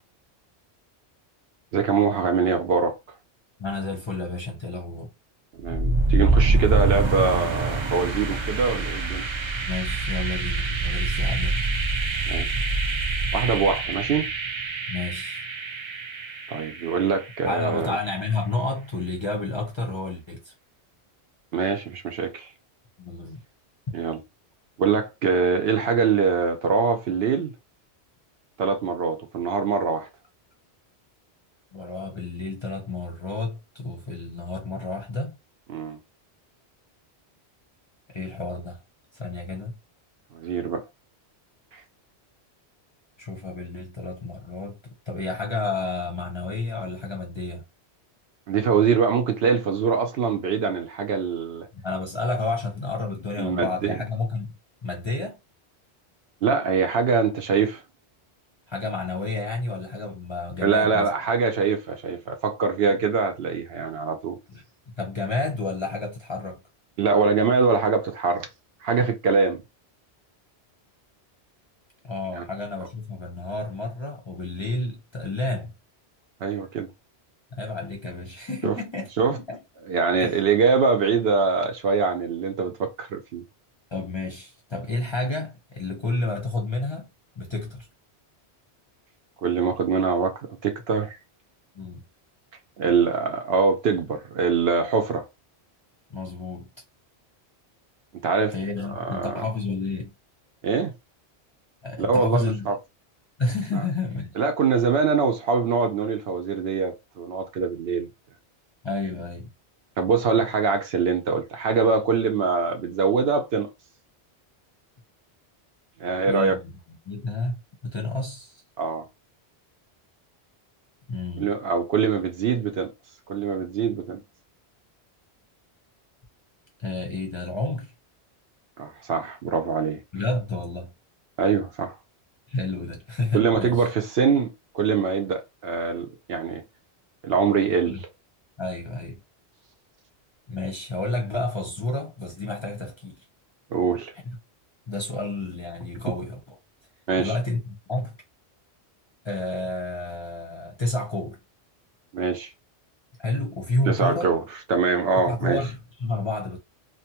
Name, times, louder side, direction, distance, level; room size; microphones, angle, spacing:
voice 1, 1.7-3.0 5.6-9.2 12.3-12.6 13.3-14.3 16.5-18.0 21.5-22.5 23.9-24.2 24.8-27.5 28.6-30.1 35.7-36.0 40.3-40.8 48.5-51.7 53.4-53.9 56.4-57.8 60.6-64.4 67.0-68.5 68.8-69.6 72.3-72.4 76.4-76.9 78.6-78.8 79.2-79.4 79.9-83.4 89.4-91.2 92.8-95.2 98.2-98.5 98.8-99.4 100.6-100.9 102.0-102.8 103.7-103.8 104.4-108.1 110.0-113.7 116.0-116.6 118.8-119.0 121.4-122.9 123.3-124.2 128.8-130.0 131.4-131.9 133.3-136.6 137.2-138.1 143.7-144.1 147.1-147.3 152.1-152.5 153.9-154.4 154.7-155.6, right 5 dB, 70° right, 0.8 m, -23 dB
voice 2, 3.6-5.1 9.6-11.6 14.9-15.4 17.4-20.5 23.0-23.4 31.7-35.4 38.1-38.8 39.1-39.8 43.2-44.8 45.1-47.6 51.7-54.5 54.8-55.4 58.7-61.1 64.5-64.6 65.0-66.6 72.0-75.7 77.5-79.1 79.5-79.6 80.2-80.4 83.9-87.1 87.4-87.9 91.7-92.0 96.1-96.7 98.5-100.1 101.8-102.7 103.4-104.4 108.8-109.5 116.3-116.7 117.1-118.6 121.1-121.5 126.8-127.9 130.1-130.9 132.5-133.9 137.9-138.0 138.6-139.2 140.5-143.2 144.2-144.4 144.9-146.6 147.2-148.2 149.2-151.4 153.2-154.3 155.2-156.6, left 2 dB, 30° left, 0.6 m, -30 dB
sound 1, 5.6-17.5, right 3 dB, 40° right, 0.4 m, -25 dB
2.7 x 2.2 x 2.8 m
omnidirectional pair, 1.1 m